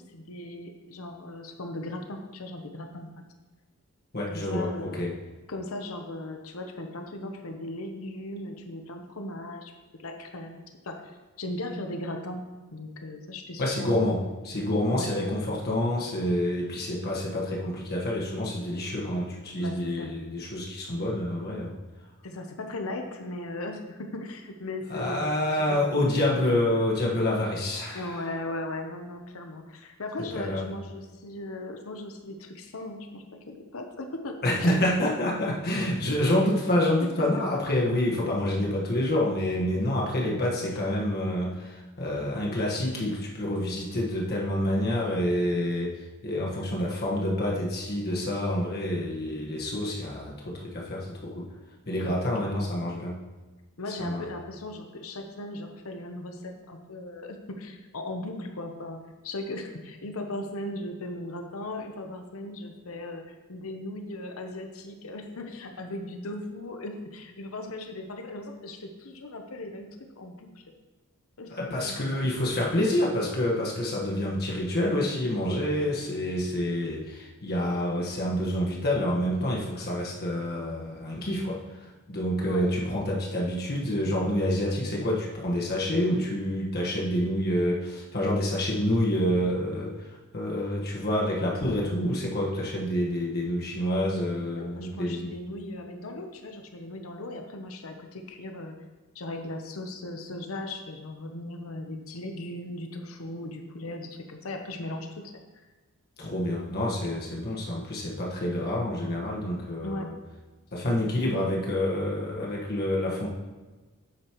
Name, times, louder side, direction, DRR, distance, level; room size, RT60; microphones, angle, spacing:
voice 1, 0.0-3.1 4.3-5.0 5.5-9.7 10.0-13.9 14.9-15.1 19.6-20.1 22.2-25.2 25.7-25.9 27.9-34.3 34.6-34.7 52.0-52.5 53.8-59.0 59.2-69.9 70.2-70.7 71.4-72.3 82.4-82.6 94.5-98.7 99.1-105.1 109.8-110.1, left 1 dB, 70° left, 4 dB, 0.9 m, -38 dB
voice 2, 4.1-5.1 13.6-21.7 24.9-28.1 30.3-30.6 34.4-51.5 51.9-53.2 54.0-54.2 71.5-95.3 106.2-110.1 110.7-113.3, left 1 dB, 50° left, -3 dB, 1.5 m, -28 dB
9.4 x 8.1 x 3.1 m, 1.2 s
head